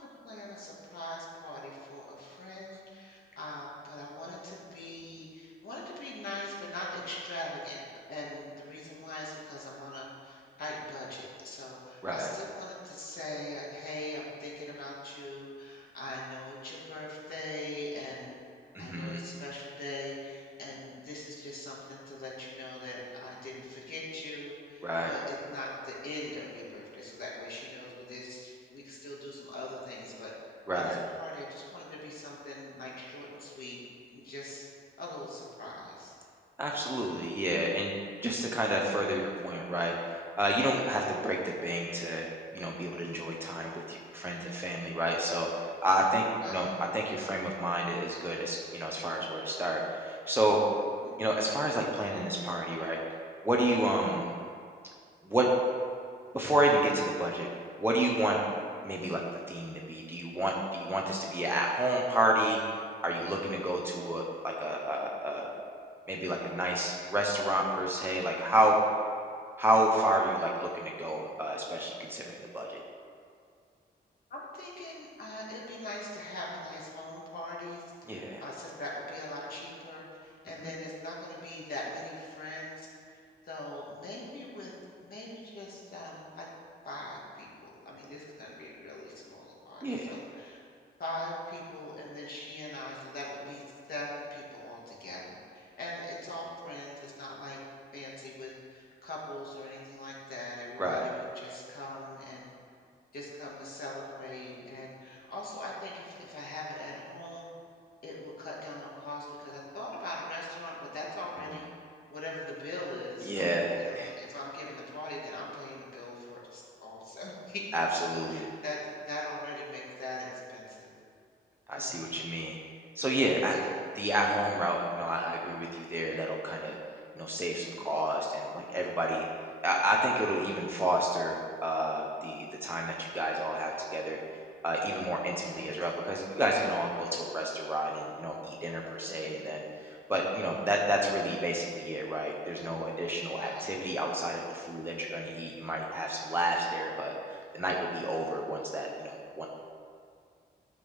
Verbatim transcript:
Plan a surprise party for a friend, uh, but I wanted to be wanted to be nice but not extravagant. And the reason why is because I'm on a tight budget. So I Right. still wanted to say, uh, hey, I'm thinking about you. I know it's your birthday and I know it's a Mhm. special day. And this is just something to let you know that I didn't forget you, Right. but it's not the end of your birthday. So that way she knows well this we can still do some other things, but while it's a Right. party, I just wanted to be something like short and sweet, just a little surprise. Absolutely, yeah, and just to kind of further your point, right? Uh, you don't have to break the bank to, you know, be able to enjoy time with your friends and family, right? So I think, you know, Right. I think your frame of mind is good as, you know, as far as where to start. So, you know, as far as like planning this party, right? What do you um what before I even get to the budget, what do you want maybe like the theme to be? Do you want do you want this to be an at-home party? Are you looking to go to a like a, a, a maybe like a nice restaurant per se? Like how how far are you like looking to go, uh, especially considering the budget? I'm thinking uh, it'd be nice to have a nice home parties, Yeah. uh, since that would be a lot cheaper, and then Hmm. there's not going to be that many friends. So maybe with maybe just um like five people. I mean, this is going to be a really small party, Yeah. so five people, and then she and I, so that would be seven people altogether. And it's all friends. It's not like fancy with couples or anything like that. Right. Everybody would just come and just come to celebrate. And also, I think if if I have it at home, it will cut down on cost because I thought about a restaurant, but that's already Hmm. whatever the bill is. So, you Yeah. know, if I'm giving the party, then I'm paying the bill for it s- also. So Absolutely. that that already makes that expensive. I see So, what you mean. So yeah, at yeah. the at home route, you know, I, I agree with you there. That'll kind of, you know, save some cost and like everybody. I, I think it'll even foster uh the the time that you guys all have together, uh, even more intimately as well. Because you guys can all go to a restaurant and you know eat dinner per se, and then, but you know that that's really basically it, right? There's no additional Right. activity outside of the food that you're going to eat. You might have some laughs there, but the night will be over once that you know once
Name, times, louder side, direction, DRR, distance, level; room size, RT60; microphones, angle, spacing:
voice 1, 0.0-7.8 8.1-18.4 18.8-33.8 34.1-34.7 35.0-36.1 46.4-46.7 51.0-51.1 74.3-86.5 86.8-90.6 91.0-97.6 97.9-102.5 103.1-107.5 108.0-111.6 112.1-120.9 121.7-122.1 123.4-123.7 127.8-128.1 135.4-135.7 139.1-139.5 143.3-143.7 148.3-148.4, left 1 dB, 60° left, -4 dB, 2.0 m, -42 dB
voice 2, 18.7-19.2 24.8-25.1 30.7-31.0 36.6-42.3 42.5-50.6 51.2-53.2 53.4-54.3 55.2-55.5 56.3-57.5 57.8-58.4 58.8-59.2 59.5-65.5 66.1-68.8 69.6-72.8 78.1-78.4 89.8-90.2 100.8-101.1 113.2-114.1 117.7-118.4 121.7-122.6 122.9-123.6 123.9-126.8 127.1-129.3 129.6-134.2 134.6-149.5, right 1 dB, 10° right, -1 dB, 0.9 m, -30 dB
12.0 x 6.1 x 3.6 m, 2.2 s
wide cardioid pair, 140°, 18 cm